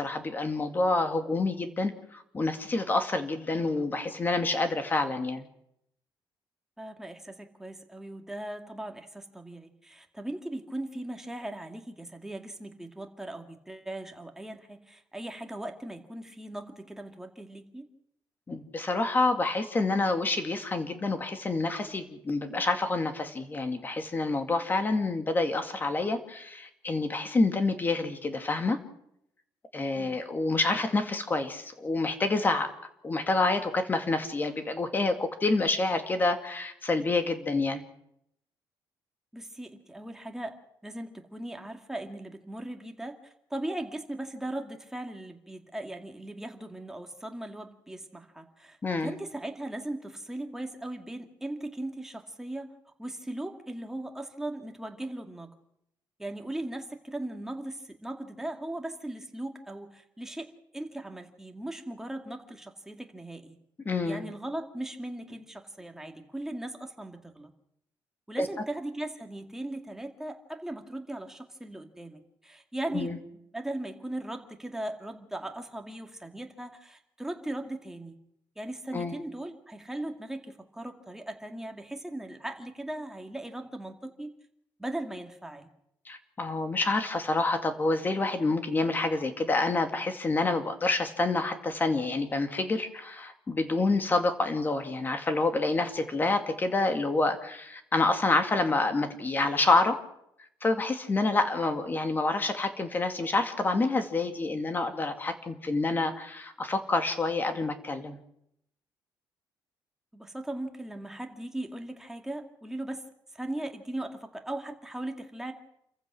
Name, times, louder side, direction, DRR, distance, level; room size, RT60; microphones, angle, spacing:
voice 1, 0.0-5.5 18.5-28.8 29.7-32.7 33.0-37.8 48.8-49.1 63.9-64.2 68.4-68.5 72.9-73.2 78.9-79.2 86.1-100.0 100.6-108.2, left 3 dB, 25° left, 7 dB, 2.3 m, -28 dB
voice 2, 6.8-17.9 29.9-30.2 39.3-40.5 40.8-48.8 49.0-52.7 53.0-55.5 56.2-63.6 64.0-67.5 68.3-73.2 73.5-78.2 78.6-84.3 84.8-85.7 110.1-113.0 113.3-115.5, right 1 dB, 5° right, 4 dB, 2.2 m, -38 dB
28.5 x 15.0 x 6.2 m, 0.76 s
cardioid pair, 140°, 8 cm